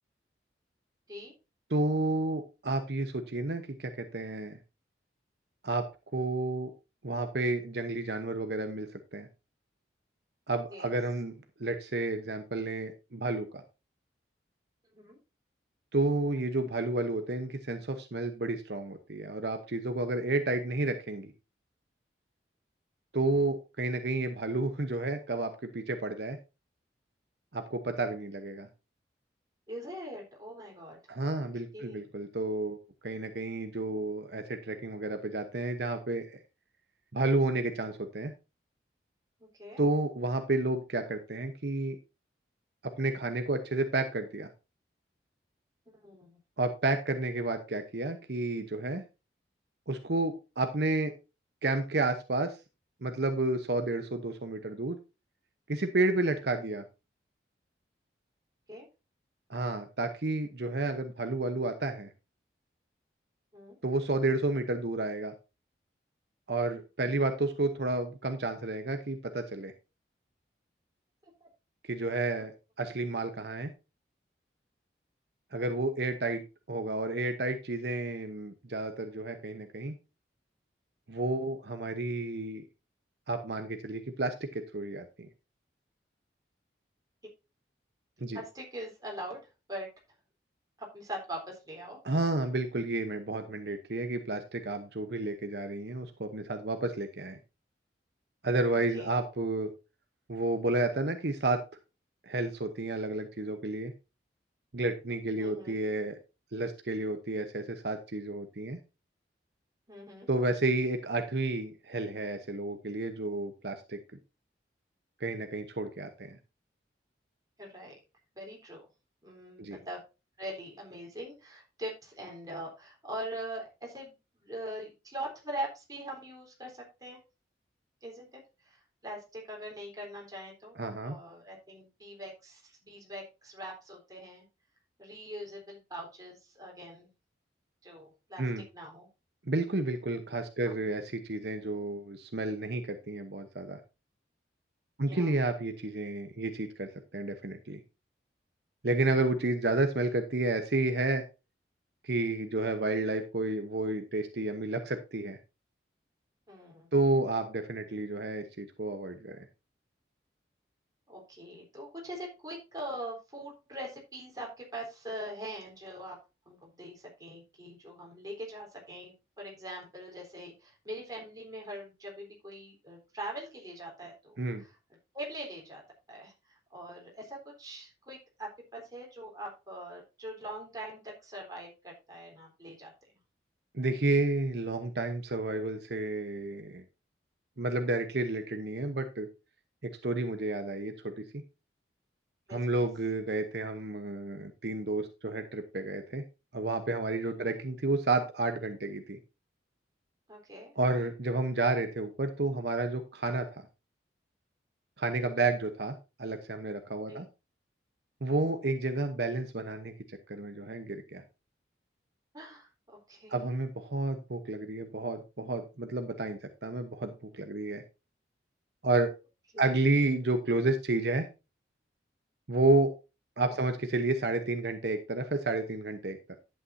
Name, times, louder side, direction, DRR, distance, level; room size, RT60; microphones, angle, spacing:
voice 1, 1.7-4.6 5.6-5.9 6.1-6.7 7.0-9.3 10.5-11.3 11.6-13.6 15.9-21.3 23.1-26.4 27.5-28.7 31.1-32.8 33.0-36.4 37.1-38.3 39.8-42.0 42.8-44.5 46.6-49.0 49.9-51.1 51.6-52.6 53.0-55.0 55.7-56.8 59.5-62.1 63.8-65.3 66.5-69.7 71.8-72.5 72.8-73.7 75.5-79.9 81.1-82.6 83.3-85.3 88.2-88.4 92.0-97.4 98.4-99.7 100.3-101.6 102.3-103.9 104.7-106.2 106.5-108.8 110.3-114.0 115.2-116.4 119.6-119.8 130.8-131.2 138.4-138.6 139.5-143.8 145.0-147.8 148.8-151.2 152.0-155.4 156.9-159.5 174.4-174.6 183.7-186.8 187.6-189.3 190.0-191.2 192.5-196.2 196.5-199.2 200.8-203.7 205.0-207.3 208.2-209.9 210.3-211.2 213.3-217.8 218.8-219.1 219.6-221.3 222.5-222.9 223.4-226.4, right 2 dB, 65° right, 7 dB, 0.9 m, -31 dB
voice 2, 29.7-31.0 31.4-31.5 31.7-32.0 39.4-39.8 46.0-46.4 58.7-58.9 63.5-63.8 71.4-71.5 88.3-89.4 89.7-89.9 90.8-92.0 98.7-99.2 105.4-105.8 109.9-110.3 117.6-117.9 118.3-118.9 119.2-120.0 120.4-124.1 124.4-127.2 128.0-130.8 131.0-134.4 135.0-137.1 137.8-139.1 140.7-140.8 145.0-145.3 149.0-149.2 156.5-156.9 161.1-166.2 166.5-174.8 175.1-175.8 176.1-182.9 192.5-192.6 197.2-197.5 200.3-200.7 205.2-205.5 207.1-207.2 208.4-208.5 212.3-213.4 219.5-219.7 223.5-223.6, right 1 dB, 20° right, -1 dB, 3.8 m, -42 dB
11.0 x 8.9 x 2.7 m, 0.28 s
head